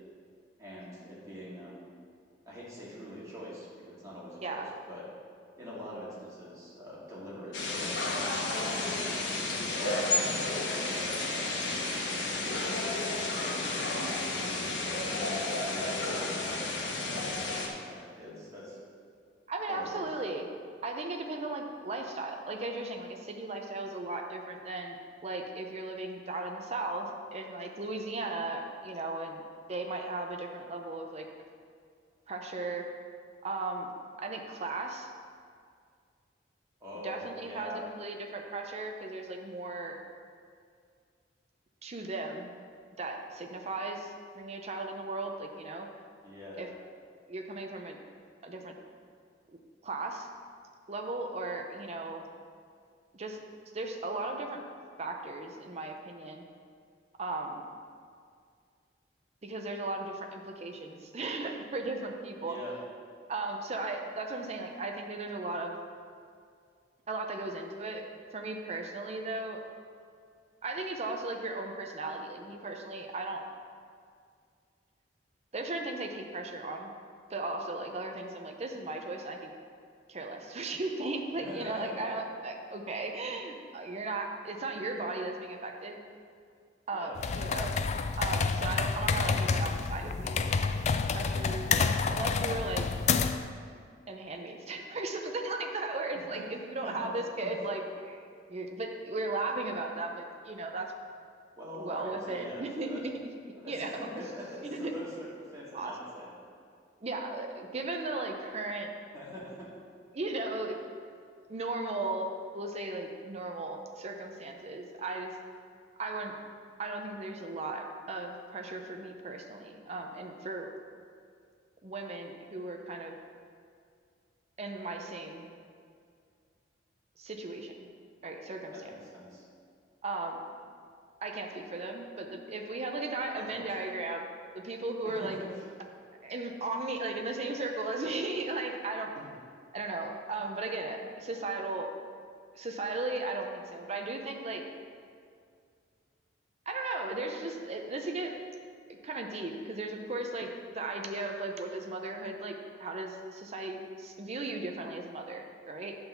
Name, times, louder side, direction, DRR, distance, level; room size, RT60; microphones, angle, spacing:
voice 1, 0.6-1.9 2.5-5.0 5.6-8.1 8.6-9.0 9.7-11.7 12.4-14.4 14.8-18.8 19.7-19.9 36.8-37.8 46.2-46.7 62.4-62.7 81.4-81.9 86.9-87.2 96.3-96.4 96.8-96.9 101.6-103.0 103.6-106.4 109.1-109.7 128.7-129.4 133.3-133.7 135.0-135.7 139.1-139.2, equal, 20° right, -7 dB, 2.2 m, -44 dB
sound 1, 7.5-17.7, left 2 dB, 80° left, 1.3 m, -32 dB
voice 2, 19.5-20.5 20.8-29.4 29.7-31.3 32.3-32.9 33.4-33.9 34.2-35.1 37.0-40.0 41.8-42.5 43.0-45.9 46.6-46.7 47.3-48.0 48.4-48.8 49.8-50.3 50.9-52.2 53.1-53.4 53.7-54.6 55.0-56.4 57.2-57.7 59.4-62.6 63.3-65.8 67.1-68.0 68.3-69.6 70.6-73.5 75.5-76.9 77.3-79.5 80.1-86.0 86.9-87.7 88.2-90.6 91.1-92.9 94.1-100.9 101.7-103.1 103.6-103.9 104.7-104.9 105.2-105.3 105.7-106.2 107.0-108.9 110.1-110.8 111.5-115.3 116.0-116.4 116.8-120.7 121.8-123.2 124.6-125.5 127.2-127.9 128.2-128.7 130.0-130.4 131.2-135.4 136.2-139.1 139.7-141.9 142.5-144.6 146.7-148.3 148.9-156.0, right 2 dB, 35° right, 3 dB, 0.7 m, -36 dB
sound 2, 87.1-93.5, left 5 dB, 40° left, 0.3 m, -29 dB
9.3 x 4.0 x 6.8 m, 2.2 s
head